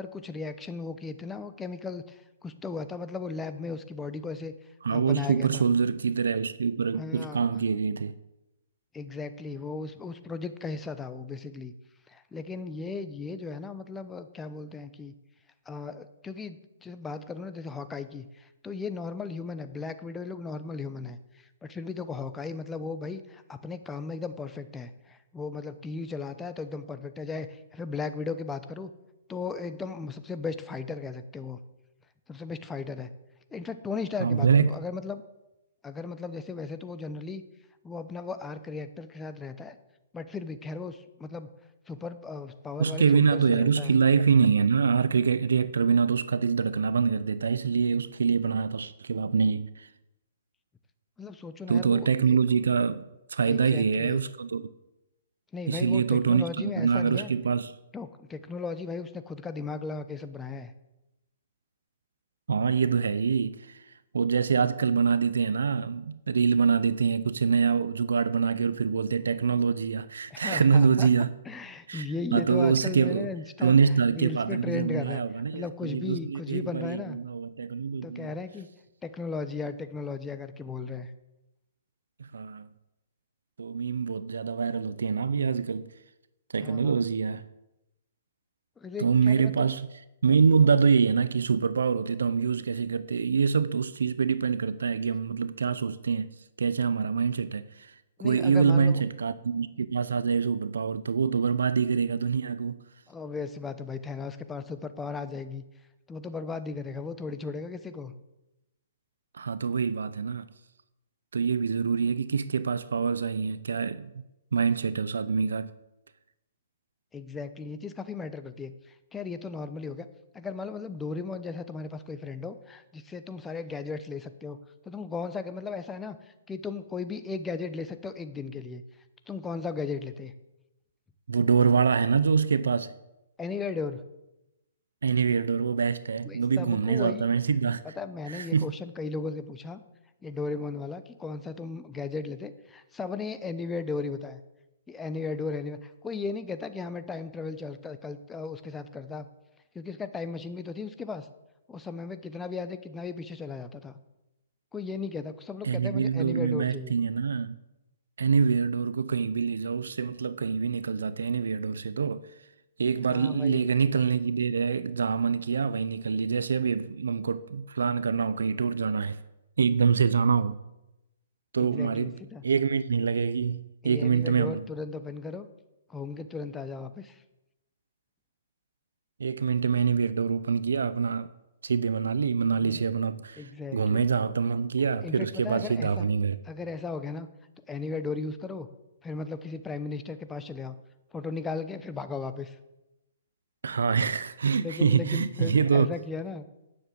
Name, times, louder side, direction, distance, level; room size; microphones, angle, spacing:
voice 1, 0.0-4.5 4.9-5.6 7.0-7.6 8.9-11.7 12.1-15.1 15.7-28.9 29.3-31.6 32.3-33.1 33.5-35.2 35.8-37.4 37.8-39.8 40.1-41.5 41.9-44.0 51.2-52.4 53.5-54.2 55.5-57.3 57.9-60.7 70.3-71.1 71.5-73.8 74.1-75.2 75.5-77.2 78.0-78.7 79.0-81.1 86.6-87.1 88.8-89.8 98.2-99.0 103.1-105.6 106.1-108.1 117.1-120.1 120.3-124.6 124.9-128.8 129.3-130.3 133.4-134.0 136.2-137.2 137.8-139.8 140.2-144.4 144.9-149.3 149.7-151.3 151.7-154.0 154.7-156.9 163.1-163.7 171.6-172.4 173.8-175.5 175.9-177.2 182.5-182.8 183.4-184.1 185.0-186.1 186.4-187.3 187.7-188.7 189.0-190.8 191.1-192.6 194.6-196.5, left 4 dB, 10° left, 0.8 m, -36 dB
voice 2, 4.8-8.1 34.2-34.8 42.8-49.9 51.7-53.0 53.3-54.7 55.7-57.7 62.5-63.8 64.1-71.3 71.9-72.1 72.3-73.3 73.6-78.3 82.2-82.7 83.6-85.9 86.5-87.4 89.0-89.9 90.2-96.3 96.6-97.9 98.2-102.8 109.3-110.5 111.3-114.1 114.5-115.7 131.3-132.9 135.0-137.8 138.3-138.7 155.6-157.6 158.2-162.3 162.8-169.2 169.6-170.6 171.5-172.2 172.4-174.7 179.2-181.3 181.6-186.4 193.6-195.9, right 6 dB, 85° right, 0.5 m, -25 dB
9.8 x 7.1 x 7.8 m
hypercardioid pair, 145°, 0 cm